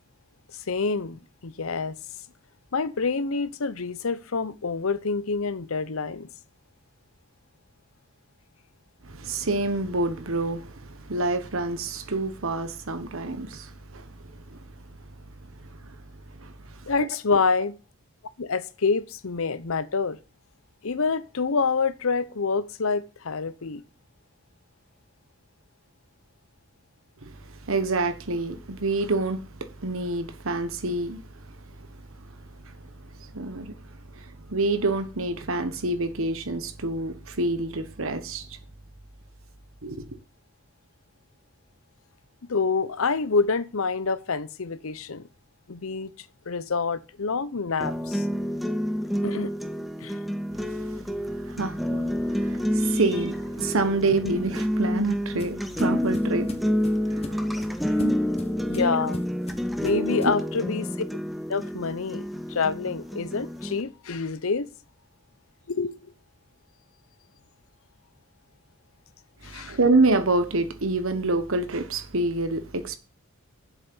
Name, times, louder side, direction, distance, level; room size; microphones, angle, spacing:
voice 1, 0.5-2.0 2.7-6.3 16.9-17.8 18.4-20.2 20.8-23.8 42.5-45.3 45.7-46.1 46.5-48.3 49.2-49.5 50.0-50.2 52.8-53.0 58.7-59.2 59.8-61.1 61.5-64.7 65.7-66.1 69.4-69.8, left 4 dB, 70° left, 0.7 m, -27 dB
voice 2, 9.1-14.1 14.5-14.6 16.4-16.5 27.2-27.3 27.7-31.2 33.2-33.7 34.2-38.5 39.8-40.1 50.8-50.9 51.4-56.5 57.1-57.4 57.9-58.2 60.2-60.4 69.4-73.0, right 2 dB, 70° right, 1.2 m, -27 dB
sound 1, 47.8-63.8, equal, ahead, 0.6 m, -28 dB
sound 2, 54.5-60.5, left 1 dB, 25° left, 1.2 m, -44 dB
7.6 x 6.2 x 7.6 m
head